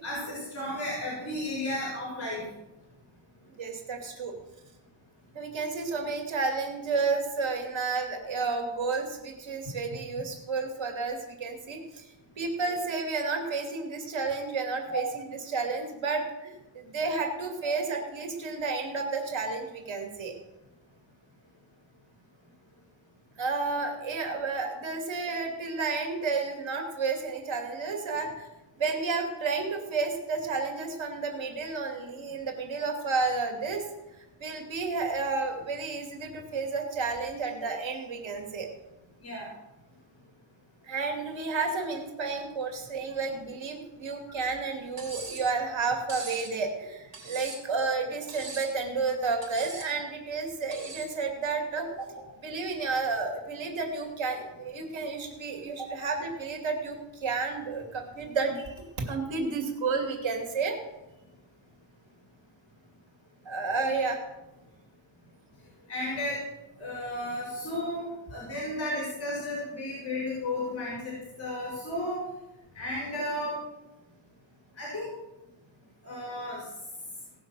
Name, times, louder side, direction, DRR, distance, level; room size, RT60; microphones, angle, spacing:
voice 1, 0.0-2.4 14.9-15.0 17.6-17.7 39.2-39.5 65.9-66.4 66.8-72.2 72.7-73.6 74.8-75.1 76.0-76.6, left 1 dB, 30° left, -5 dB, 5.3 m, -33 dB
voice 2, 3.6-4.3 5.3-12.1 12.4-20.3 23.4-28.5 28.8-33.8 34.4-38.7 40.8-52.1 52.4-60.8 63.4-64.2, right 4 dB, 80° right, 4 dB, 2.4 m, -31 dB
Cutlery silverware, 45.0-45.5 46.1-46.5 47.1-47.7 48.3-48.8 49.4-49.9 50.7-51.1, right 3 dB, 50° right, 5.3 m, -41 dB
17.5 x 6.3 x 7.4 m, 0.97 s
wide cardioid pair, 120°, 45 cm